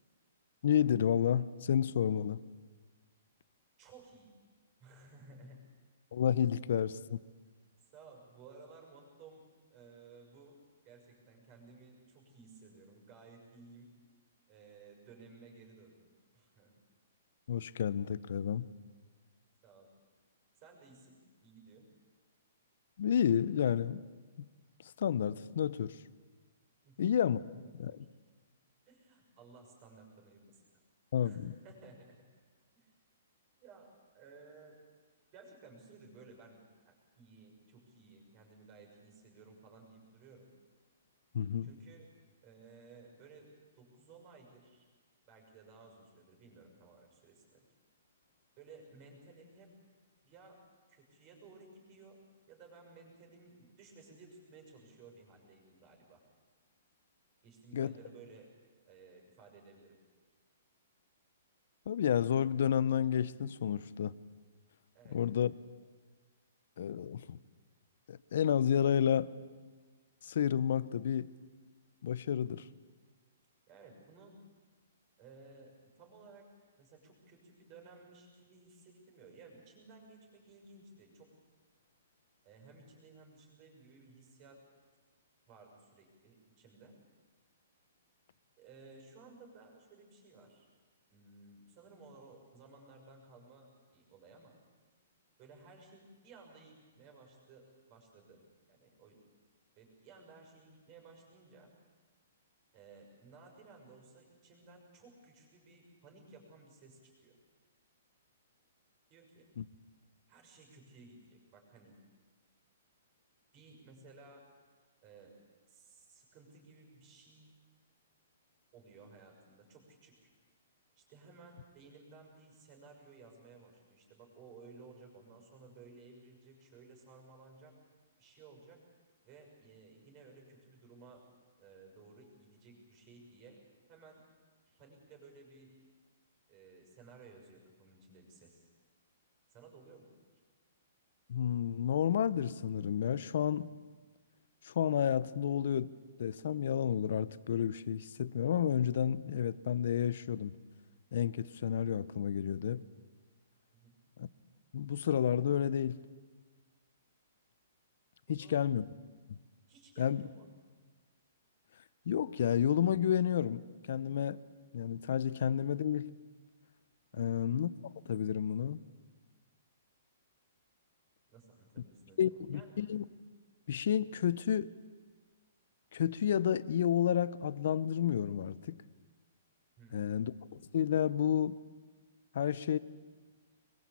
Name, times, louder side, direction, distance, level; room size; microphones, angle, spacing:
voice 1, 0.6-2.4 6.1-7.2 17.5-18.7 23.0-24.0 24.4-24.5 25.0-26.0 27.0-27.4 27.8-27.9 31.1-31.6 41.3-41.7 57.7-57.9 61.9-64.2 65.1-65.5 66.8-67.4 68.1-69.3 70.2-71.3 72.0-72.7 109.6-109.7 141.3-143.7 144.6-145.9 146.2-150.6 151.1-152.8 154.2-154.3 154.7-156.0 158.3-158.9 159.3-159.4 160.0-160.2 162.1-164.4 164.7-166.1 167.1-167.7 168.1-168.8 172.2-173.0 173.7-174.7 175.9-178.7 179.9-181.6 182.3-182.8, left 9 dB, 55° left, 0.8 m, -31 dB
voice 2, 3.8-4.3 4.8-5.7 7.9-13.9 14.5-16.1 16.3-16.8 19.6-19.9 20.6-21.9 26.8-27.1 27.6-28.1 28.9-30.6 31.2-32.3 32.7-32.9 33.6-34.8 35.3-40.5 41.6-42.1 42.4-43.5 43.7-44.9 45.3-47.6 48.6-49.7 50.2-52.2 52.5-56.2 57.4-58.5 58.8-60.0 64.9-65.2 73.7-74.4 75.2-76.5 76.8-81.3 82.4-84.6 85.5-87.0 88.6-90.7 91.1-94.6 95.4-99.2 99.7-101.7 102.7-107.4 109.1-109.5 110.3-112.0 113.5-114.5 115.0-115.4 115.7-117.6 118.7-120.3 121.0-127.7 128.2-128.8 129.2-131.2 131.6-133.6 133.9-134.2 134.7-135.8 136.5-138.7 139.5-140.1 153.7-154.0 158.3-158.6 159.7-160.5 167.1-167.4 171.3-172.7 179.8-180.2, right 3 dB, 25° right, 6.2 m, -57 dB
25.5 x 22.0 x 8.6 m
hypercardioid pair, 170°, 0 cm